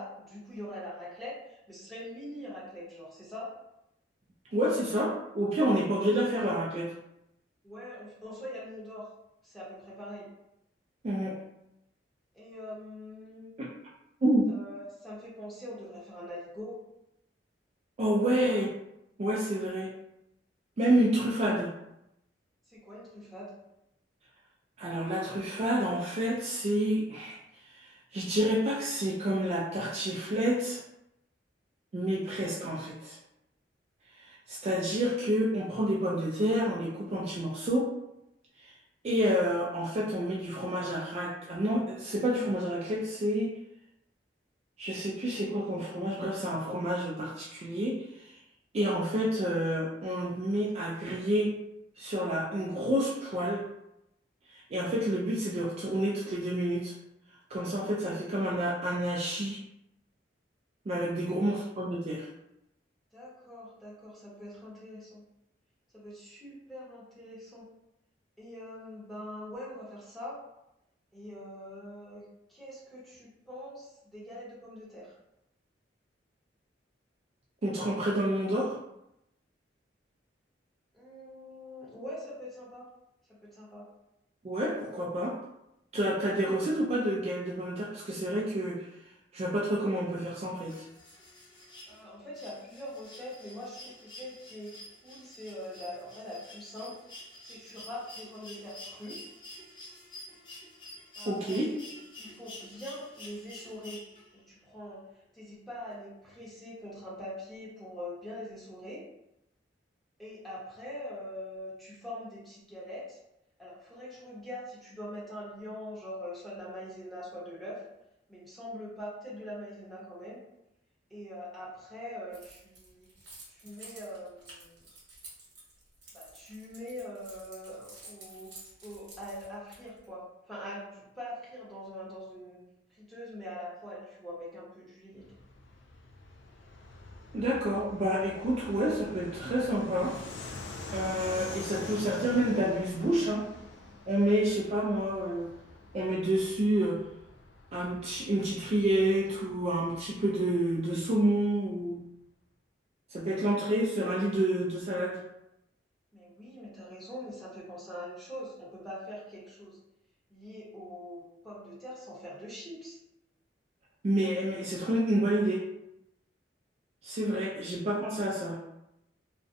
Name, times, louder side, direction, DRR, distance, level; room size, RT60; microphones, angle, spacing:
voice 1, 0.0-3.5 7.6-9.1 9.4-10.3 12.3-13.5 14.5-16.8 22.7-23.5 61.1-61.5 63.1-65.2 65.9-67.7 68.4-70.4 71.1-72.2 72.5-75.1 80.9-82.9 83.3-83.9 91.9-94.7 95.0-97.0 97.4-99.2 101.1-101.9 102.2-104.0 104.3-105.0 105.3-109.0 110.2-113.2 113.6-117.8 118.3-120.4 121.1-123.1 123.5-124.8 126.1-128.5 128.8-132.6 132.9-135.3 156.1-159.8 160.3-163.0 167.4-167.6, left 1 dB, ahead, -8 dB, 0.9 m, -43 dB
voice 2, 4.5-6.9 11.0-11.4 13.6-13.7 14.2-14.5 18.0-18.7 19.2-19.9 20.8-21.7 24.8-27.4 27.7-30.8 31.9-33.2 34.2-37.9 38.6-38.7 39.0-43.5 44.8-48.3 48.7-51.6 52.0-53.6 54.5-57.0 57.5-59.6 60.9-62.3 77.6-78.8 84.4-85.4 85.9-88.9 89.3-90.8 101.3-101.7 137.3-140.1 140.9-143.5 144.1-145.5 145.9-147.0 147.7-152.0 153.1-155.2 164.0-165.7 167.0-168.6, right 1 dB, 35° right, -4 dB, 0.3 m, -29 dB
sound 1, 90.6-104.5 105.9-106.0, left 1 dB, 30° left, 0.6 m, -49 dB
Keys jangling, 122.3-130.1, right 2 dB, 85° right, 1.0 m, -51 dB
Fixed-wing aircraft airplane, 135.2-151.4, left 3 dB, 70° left, 0.3 m, -46 dB
2.5 x 2.1 x 2.5 m, 0.84 s
head